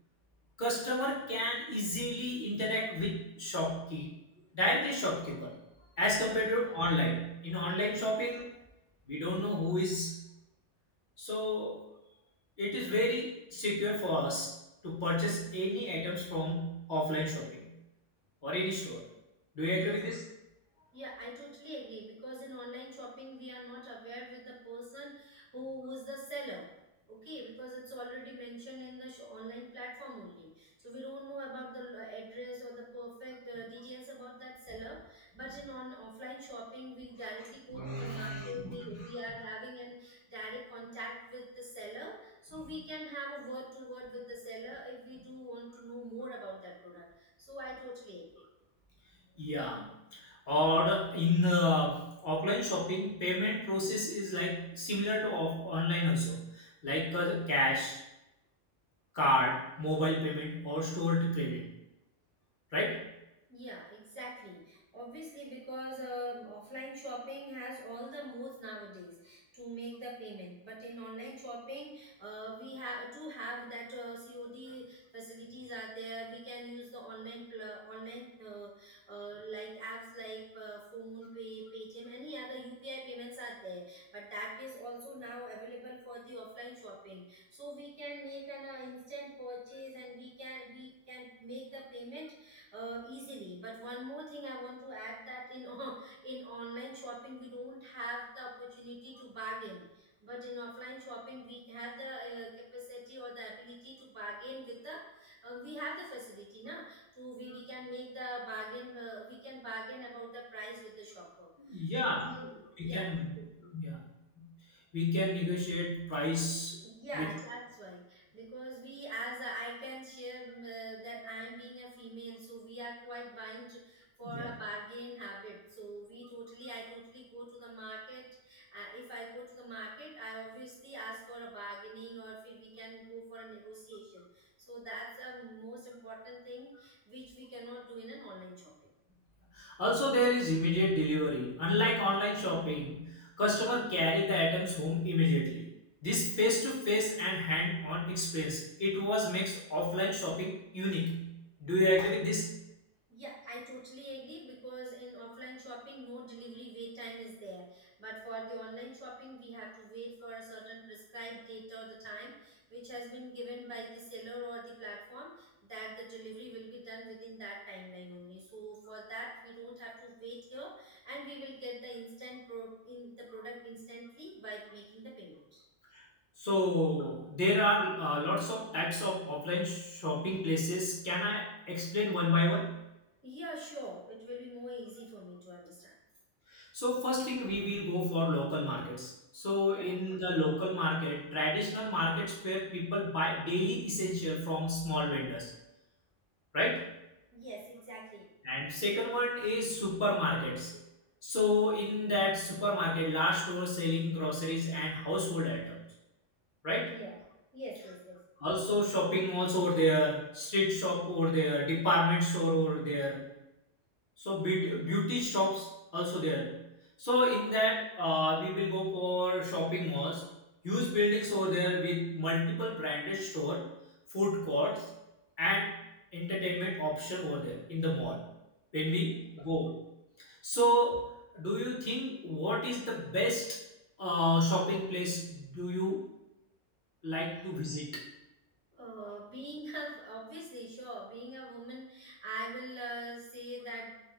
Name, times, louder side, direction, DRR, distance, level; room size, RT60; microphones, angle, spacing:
voice 1, 0.6-4.1 4.5-5.5 6.0-8.5 9.1-10.2 11.2-11.8 12.6-14.5 14.8-17.7 18.4-19.0 19.5-20.2 37.7-38.6 49.4-49.8 50.2-58.0 59.1-61.7 62.7-63.0 111.6-112.4 112.8-113.3 113.7-114.0 114.4-114.5 114.9-116.8 117.1-117.3 124.2-124.4 139.5-145.6 146.0-151.3 151.6-152.5 175.9-176.0 176.4-182.8 186.5-195.5 196.5-196.8 198.4-200.7 201.2-205.8 206.6-206.9 208.4-213.2 214.2-215.7 215.9-216.6 217.0-220.3 220.6-223.7 224.1-224.9 225.4-225.7 226.1-228.2 228.7-229.7 230.4-231.0 231.3-233.5 234.0-236.0 237.0-238.0, left 1 dB, 45° left, -5 dB, 0.8 m, -31 dB
voice 2, 19.7-20.0 20.9-26.7 27.1-48.4 63.5-113.7 116.8-138.9 153.1-175.6 183.2-185.9 189.7-189.9 197.3-198.3 206.9-207.2 207.5-208.2 229.1-229.2 238.7-243.9, right 1 dB, 25° right, -7 dB, 0.9 m, -44 dB
3.7 x 2.3 x 2.3 m, 0.90 s
omnidirectional pair, 1.3 m